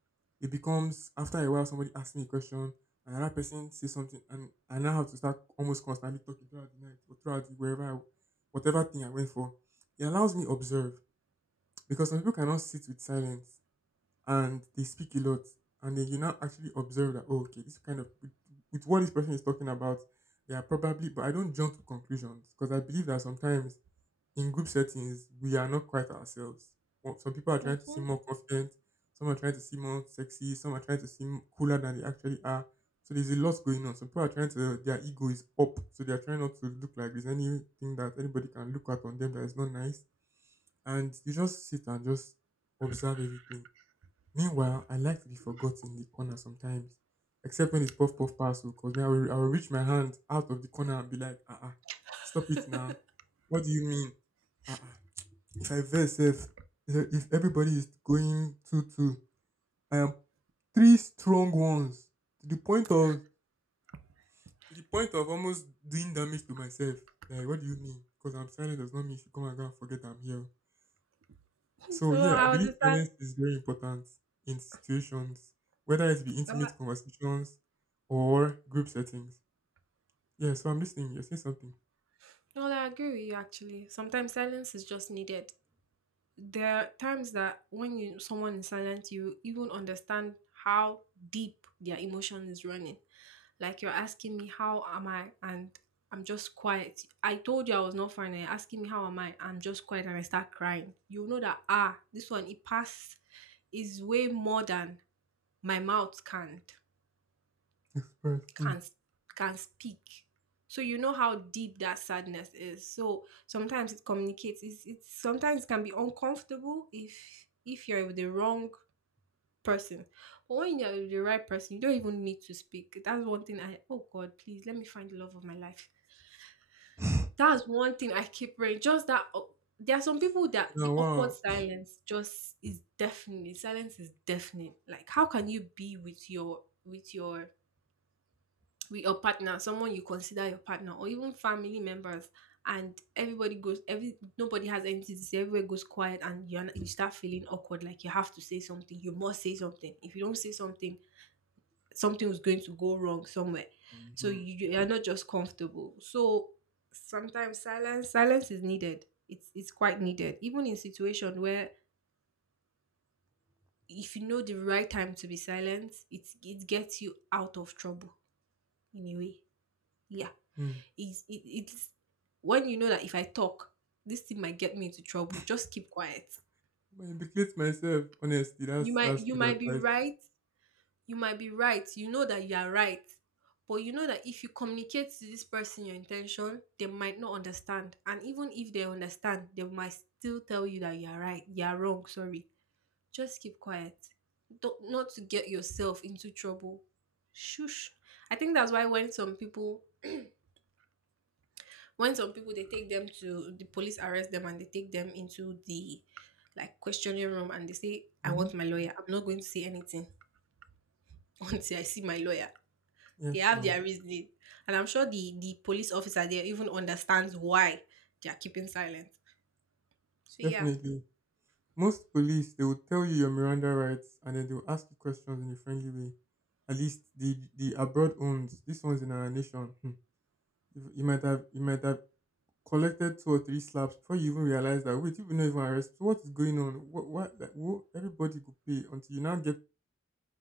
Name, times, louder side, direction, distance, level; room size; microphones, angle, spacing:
voice 1, 0.4-2.7 3.1-6.2 6.5-6.9 7.3-8.0 8.6-9.5 10.0-10.9 11.9-12.8 13.1-13.4 14.3-15.4 15.8-18.1 18.8-20.0 20.5-23.7 24.4-26.5 27.0-28.7 29.2-32.6 33.1-35.7 36.0-40.0 40.9-42.3 42.8-43.6 44.3-46.9 47.4-51.7 52.3-52.9 53.5-54.1 54.7-54.9 55.5-56.5 56.9-59.2 59.9-60.1 60.7-62.0 62.4-63.2 64.7-67.0 67.3-70.5 71.9-74.0 74.5-74.6 74.9-75.4 75.9-77.5 78.1-79.3 80.4-81.7 107.9-108.8 127.0-127.3 130.8-131.6 146.8-146.9 153.9-154.4 170.6-170.8 175.3-175.4 177.0-179.8 208.2-208.5 213.2-213.7 220.4-221.0 221.8-226.1 226.7-229.9 230.8-232.0 232.7-239.6, right 1 dB, 15° right, 0.4 m, -32 dB
voice 2, 27.6-28.0 51.9-52.4 54.7-54.8 64.6-64.7 71.8-73.0 76.5-76.7 82.2-85.4 86.4-91.5 91.8-95.7 96.1-96.9 97.2-103.1 103.3-105.0 105.6-106.6 108.6-108.8 109.4-110.2 110.7-118.7 119.6-125.9 126.4-126.5 126.8-126.9 127.4-129.4 129.8-130.9 131.2-132.4 132.6-136.6 136.9-137.5 138.9-142.2 142.6-151.0 152.0-156.5 157.1-159.0 159.5-161.7 163.9-165.9 166.4-168.1 168.9-169.3 170.1-170.3 170.6-171.8 172.4-173.5 174.1-176.2 178.8-180.1 181.1-183.0 183.7-190.0 190.2-192.4 193.1-193.9 194.6-196.8 197.4-200.3 201.7-206.3 206.6-210.1 211.4-212.5 213.3-217.8 218.2-219.0 220.4-220.7, right 6 dB, 90° right, 0.5 m, -34 dB
5.3 x 2.3 x 3.7 m
head